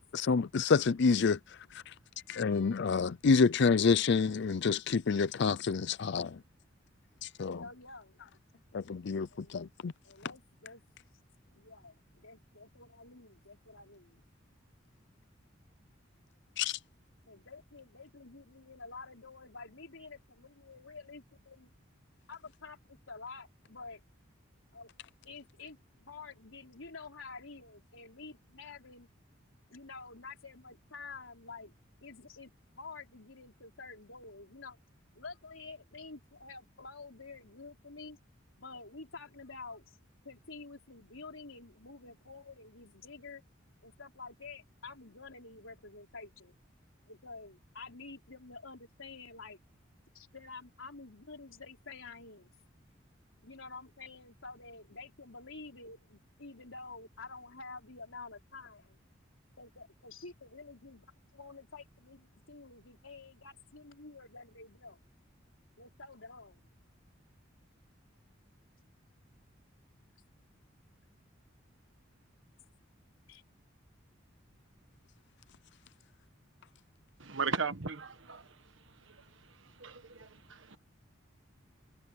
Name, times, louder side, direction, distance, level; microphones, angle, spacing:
voice 1, 0.1-1.4 2.4-6.3 7.4-7.6 8.7-9.3 9.5-9.6 16.6-16.7, left 5 dB, 60° left, 0.5 m, -27 dB
voice 2, 7.4-8.1 9.3-9.6 10.1-10.8 11.6-11.9 12.2-14.2 17.3-21.7 22.3-24.0 24.7-24.9 25.2-29.1 29.7-31.7 32.0-32.5 32.8-34.8 35.2-38.2 38.6-39.8 40.3-43.4 43.8-46.5 47.1-49.6 50.1-52.5 53.4-58.9 59.6-61.0 61.3-65.0 65.8-66.7 73.3-73.4, left 4 dB, 80° left, 4.1 m, -49 dB
voice 3, 77.3-78.4 79.8-80.1 80.6-80.8, right 5 dB, 70° right, 1.6 m, -35 dB
head